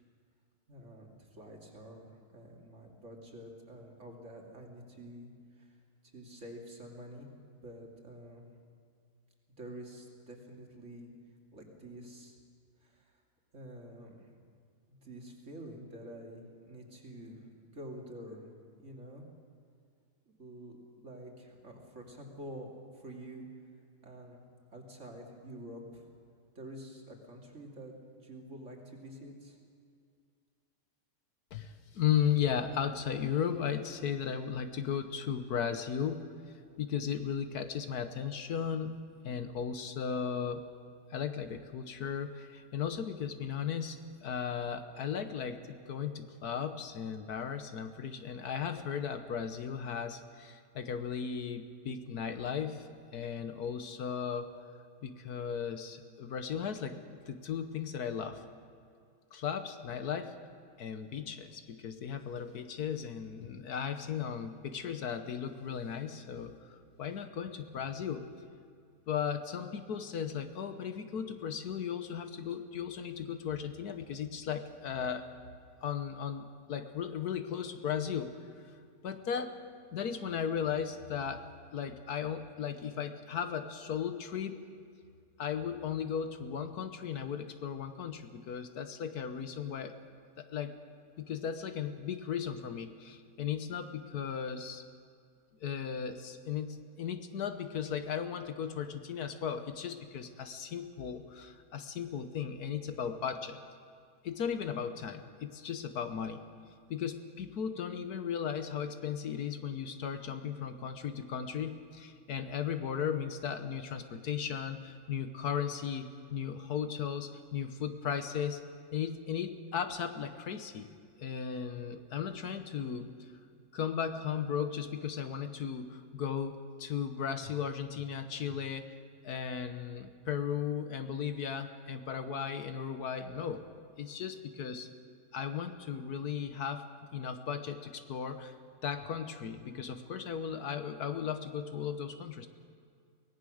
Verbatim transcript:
uh, the flights home, uh, my budget, and all that. I need to to save some money, but uh, there is definitely like this uh, this feeling that I need to go there, you know. Like uh, for example, for you, uh, outside Europe, there is a country that you would like to visit. Mm, yeah, outside Europe, I'd say that I would like to go to Brazil because it really catches my attention, and also I like like the culture, and also because being honest, uh, I like like to going to clubs and bars, and I'm pretty sure, and I have heard that Brazil has like a really big nightlife, and also because Brazil has like the two things that I love: clubs, nightlife, and beaches because they have a lot of beaches, and I've seen um pictures that they look really nice. So why not going to Brazil? But some people says like, oh, but if you go to Brazil, you also have to go. You also need to go to Argentina because it's like uh, on on like re- really close to Brazil. But that that is when I realized that like I o- like if I have a solo trip, I would only go to one country and I would explore one country because that's like a reason why, that, like because that's like a big reason for me, and it's not because uh, s- and it's and it's not because like I don't want to go to Argentina as well. It's just because a simple a simple thing, and it's about budget. It's not even about time. It's just about money. Because people don't even realize how expensive it is when you start jumping from country to country. And every border means that new transportation, new currency, new hotels, new food prices, and it, and it adds up like crazy. And I'm not trying to come back home broke just because I wanted to go to Brazil, Argentina, Chile, and Peru, and Bolivia, and Paraguay, and Uruguay. No, it's just because I want to really have enough budget to explore that country. Because of course I will, I, I would love to go to all of those countries.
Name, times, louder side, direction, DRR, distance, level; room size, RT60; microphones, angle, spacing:
voice 1, 0.7-5.3 5.6-5.8 6.0-7.3 7.6-8.4 9.6-11.1 11.5-12.4 12.8-13.2 13.5-14.3 14.9-18.5 18.8-19.3 20.3-22.7 22.9-23.4 24.0-24.4 24.7-26.1 26.5-28.0 28.2-29.6, right 1 dB, 45° right, 1 dB, 2.8 m, -48 dB
voice 2, 31.5-36.3 36.8-39.0 39.2-40.6 41.1-54.5 55.0-58.4 59.3-60.3 60.8-68.3 69.1-75.3 75.8-78.4 78.6-79.6 79.9-81.4 81.7-84.6 85.4-90.0 90.4-90.7 91.2-94.8 95.6-103.6 104.2-106.4 106.9-118.6 118.9-123.3 123.7-129.0 129.2-133.6 134.0-134.9 135.3-136.8 137.1-138.5 138.8-142.5, left 7 dB, 65° left, 9 dB, 1.4 m, -36 dB
23.5 x 18.0 x 6.4 m, 2.3 s
omnidirectional pair, 1.8 m